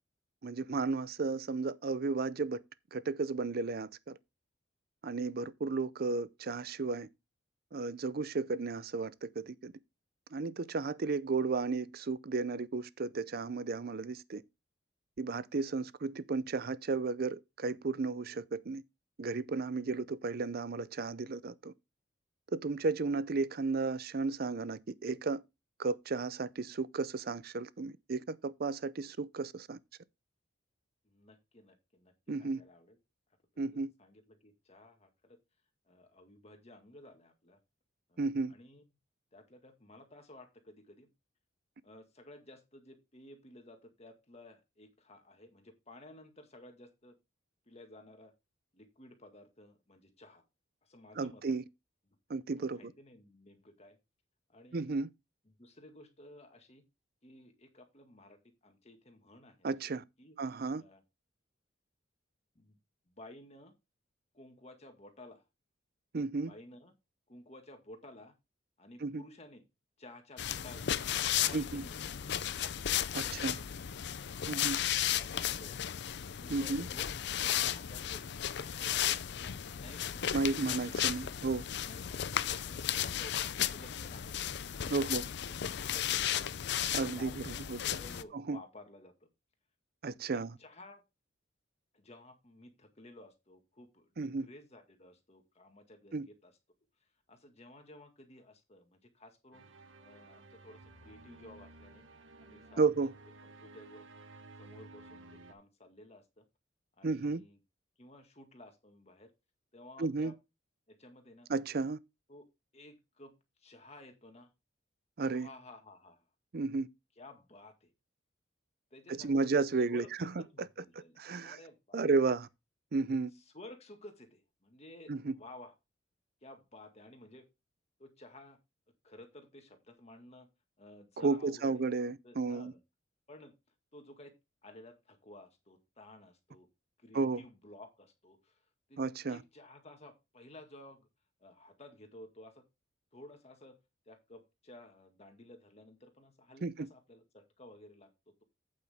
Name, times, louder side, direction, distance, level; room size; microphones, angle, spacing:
voice 1, 0.4-2.6 2.9-4.2 5.0-7.1 7.7-9.7 10.3-14.4 15.2-18.8 19.2-21.7 22.5-25.4 25.8-29.8 32.3-32.6 33.6-33.9 38.2-38.5 51.2-51.6 52.3-52.9 54.7-55.1 59.6-60.0 60.4-60.8 66.1-66.5 69.0-69.2 71.5-71.8 73.1-73.6 74.5-74.8 76.5-76.9 80.3-81.6 84.9-85.2 86.9-88.0 88.3-88.6 90.0-90.5 94.2-94.5 96.1-96.3 102.8-103.1 107.0-107.4 110.0-110.3 111.5-112.0 115.2-115.5 116.5-116.9 119.1-120.3 121.2-121.6 121.9-122.5 122.9-123.3 125.1-125.3 131.2-132.7 137.1-137.4 139.0-139.4 146.6-146.9, right 4 dB, 50° right, 0.5 m, -33 dB
voice 2, 31.0-33.0 33.5-35.4 35.9-37.6 38.1-38.8 39.3-41.1 41.8-47.2 47.7-48.3 48.7-50.4 50.8-51.6 52.6-54.0 54.5-55.1 55.5-56.8 57.2-59.7 60.2-60.4 60.8-61.0 62.6-62.8 63.1-63.7 64.3-65.4 66.5-66.9 67.3-68.3 68.8-69.6 70.0-71.0 71.3-72.3 73.1-73.6 75.1-75.9 76.4-78.2 78.6-80.4 81.7-82.9 83.1-84.3 84.7-86.6 87.0-87.6 88.0-89.3 90.3-91.0 91.9-96.6 97.3-99.7 100.0-102.0 102.4-103.1 103.4-104.1 104.6-106.4 107.0-107.6 108.0-109.3 109.7-110.4 110.9-111.5 112.3-112.5 112.7-114.5 115.2-116.3 117.2-117.9 118.9-122.3 123.3-125.7 126.4-127.5 128.0-128.6 129.0-130.5 130.8-131.8 132.2-132.8 133.3-133.5 133.9-136.7 137.0-139.0 139.3-141.1 141.4-142.6 143.1-143.8 144.1-148.1, left 1 dB, 35° left, 1.8 m, -54 dB
sound 1, 70.4-88.2, left 10 dB, 60° left, 0.5 m, -34 dB
sound 2, 99.5-105.5, right 2 dB, 80° right, 1.4 m, -54 dB
8.6 x 8.0 x 3.5 m
head